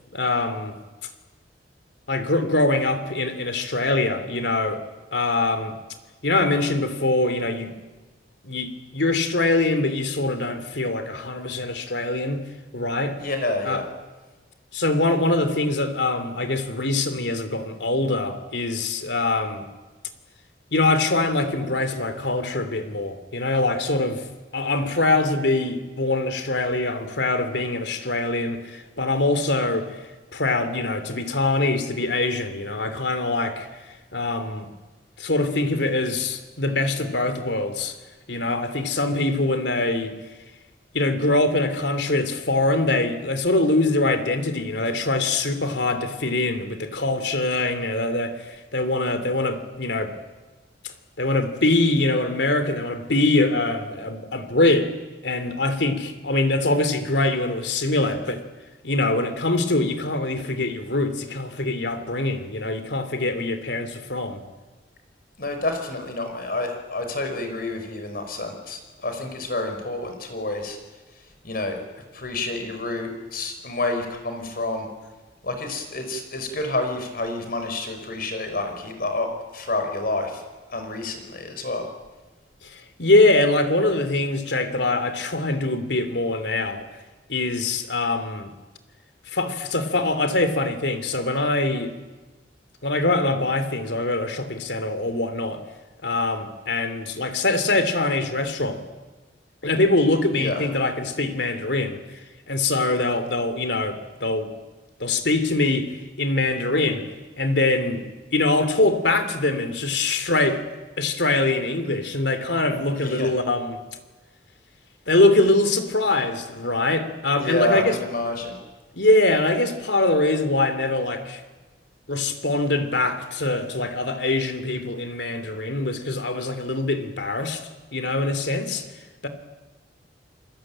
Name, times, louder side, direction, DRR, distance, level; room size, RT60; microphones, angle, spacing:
voice 1, 0.1-0.7 2.1-4.8 5.1-5.7 6.2-7.7 8.4-12.4 12.7-13.2 13.6-13.8 14.7-19.7 20.7-24.2 24.5-29.9 30.3-33.7 34.1-34.7 35.2-37.9 38.3-40.1 40.9-50.1 51.2-54.9 55.2-58.4 58.8-64.4 82.7-86.9 87.3-88.5 89.3-91.9 92.8-95.6 96.0-98.8 99.6-102.0 102.5-104.5 105.0-105.9 106.2-107.0 107.4-108.0 108.3-110.6 111.0-113.8 115.1-118.0 118.9-121.4 122.1-127.6 127.9-128.9 129.2-129.3, left 2 dB, 80° left, 10 dB, 3.0 m, -23 dB
voice 2, 13.2-13.8 65.4-70.8 71.4-71.8 72.1-74.9 75.4-79.3 79.5-80.4 80.7-81.9 100.3-100.6 113.0-113.3 117.4-118.5, left 2 dB, 55° left, 6 dB, 5.3 m, -28 dB
28.0 x 21.0 x 8.9 m, 1.2 s
head